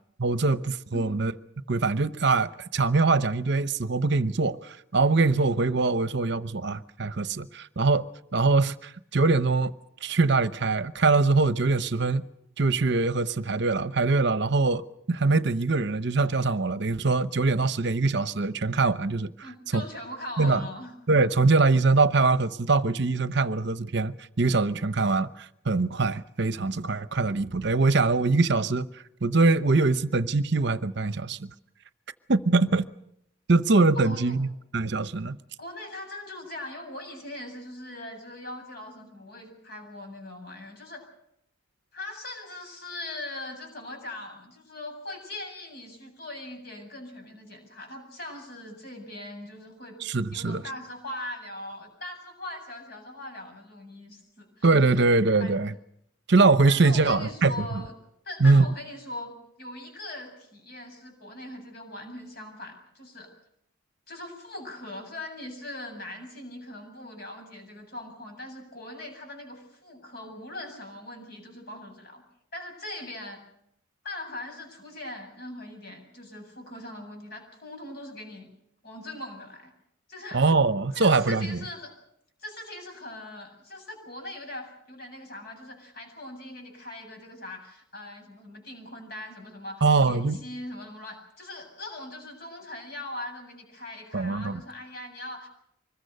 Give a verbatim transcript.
后这不符合我们的规范，就啊场面话讲一堆，死活不给你做，然后不给你做，我回国我就说我要不说啊开核磁，然后然后九点钟去那里开，开了之后九点十分就去核磁排队了，排队了，然后还没等一个人呢，就叫叫上我了，等于说九点到十点一个小时全看完，就是从就全部看完见了。了。对，从见到医生到拍完核磁，到回去医生看我的核磁片，一个小时全看完了，很快，非常之快，快到离谱。对，我想了，我一个小时，我昨天我有一次等 G P，我还等半个小时，就坐着等 G P 哦，半个小时呢。国内它真的就是这样，因为我以前也是，就是就是腰肌劳损什么，我也去拍过那个玩意儿，就是它甚至是就怎么讲，就是会建议你去做一点更全面的检查，它不像是这边就是会，是的，比如是的，是的说大事化了、大事化小、小事化了的这种意思。对对对对哎，对，就让我回但是睡觉，我跟你太头疼了。说，但但是我跟嗯，你说，有一个体验是国内和这边完全相反的，就是就是妇科。虽然你是男性，你可能不了解这个状况，但是国内它的那个妇科无论什么问题都是保守治疗，但是这边但凡是出现任何一点就是妇科上的问题，它通通都是给你往最猛的来。就是哦，这我这个还不了解。事情是这事情是很，就是在国内有点有点那个啥嘛，就是哎，托隆基因给你开一个这个啥，呃，什么什么订婚单，什么什么哦，就前期什么什么乱，就是各种就是中成药啊，那种给你开一开，懂了，然后就说懂了。哎呀，你要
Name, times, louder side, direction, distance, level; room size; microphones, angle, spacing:
voice 1, 0.2-1.3 1.7-8.1 8.3-9.7 10.0-12.2 12.6-19.8 20.4-20.7 21.1-31.5 32.3-32.9 33.5-35.4 50.0-50.6 54.6-55.7 56.3-57.7 58.4-58.7 80.3-81.6 89.8-90.4 94.1-94.6, right 3 dB, 55° right, 0.8 m, -23 dB
voice 2, 19.4-21.0 33.9-34.4 35.6-41.1 41.9-50.0 50.3-54.7 55.4-55.5 56.7-57.9 58.2-63.3 64.1-72.2 72.5-73.4 74.0-78.5 78.8-79.7 80.1-80.4 80.9-82.0 82.4-95.5, left 1 dB, 50° left, 7.7 m, -40 dB
25.0 x 21.5 x 6.7 m
head